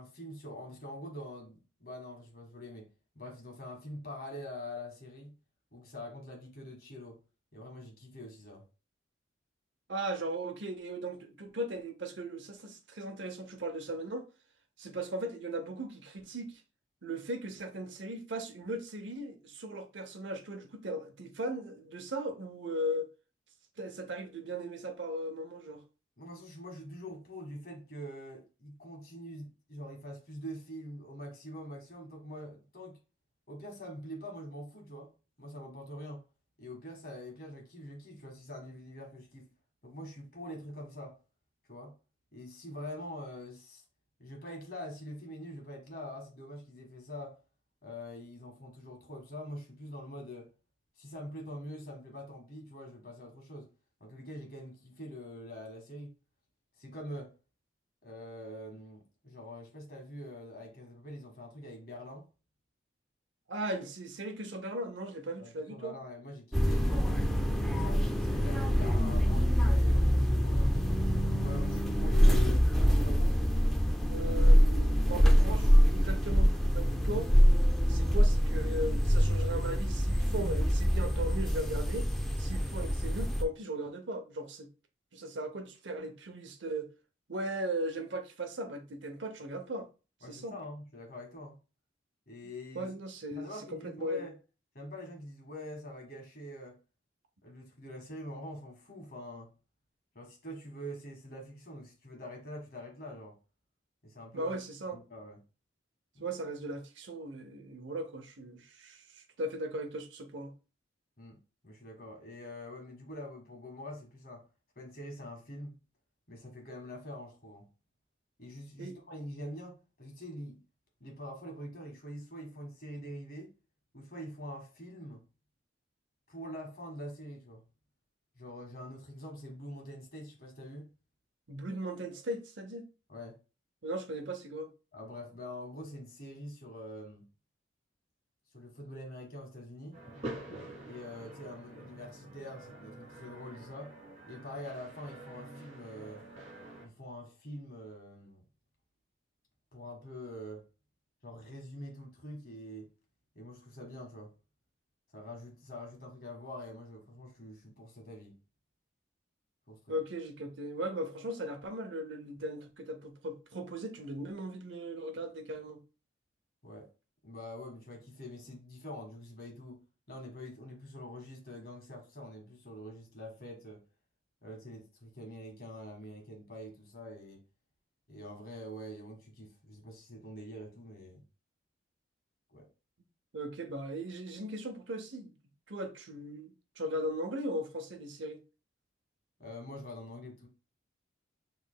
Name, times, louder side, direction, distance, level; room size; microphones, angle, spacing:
voice 1, 0.0-2.9 3.1-5.3 5.7-7.2 7.5-8.6 26.2-33.0 33.5-35.1 35.4-36.2 36.6-39.5 39.8-41.1 41.7-41.9 42.3-43.8 44.2-47.4 47.8-50.5 51.0-53.7 54.0-56.1 56.8-57.3 58.0-62.3 65.4-67.0 67.7-70.9 71.3-73.3 90.2-91.6 92.3-92.9 93.3-94.3 94.7-96.8 97.4-99.5 100.1-103.4 104.0-104.6 104.9-105.4 106.1-106.2 111.2-114.4 114.7-115.7 116.3-117.7 118.4-120.6 121.0-123.5 123.9-125.2 126.3-127.6 128.4-130.9 133.1-133.4 134.9-137.3 138.5-140.0 140.8-144.0 144.3-146.2 146.8-148.4 149.7-150.6 151.2-152.8 153.3-154.3 155.1-158.3 159.7-159.8 166.6-166.9 167.2-169.8 170.1-173.8 174.4-177.4 178.1-181.2 182.5-182.6 189.4-190.5, left 1 dB, 50° left, 1.6 m, -45 dB
voice 2, 9.9-14.2 14.8-16.6 17.0-23.1 23.8-25.8 63.5-65.9 74.1-77.3 77.9-82.1 82.4-84.7 85.1-86.9 87.3-89.9 90.3-90.6 92.7-94.2 104.3-105.0 106.2-110.5 118.8-119.0 131.5-132.9 133.8-134.7 159.9-165.8 183.3-185.3 185.7-188.4, right 1 dB, 75° right, 0.8 m, -38 dB
bm busride, 66.5-83.4, equal, ahead, 0.4 m, -25 dB
sound 1, 139.9-146.9, right 1 dB, 35° right, 1.8 m, -47 dB
7.2 x 3.3 x 2.3 m
head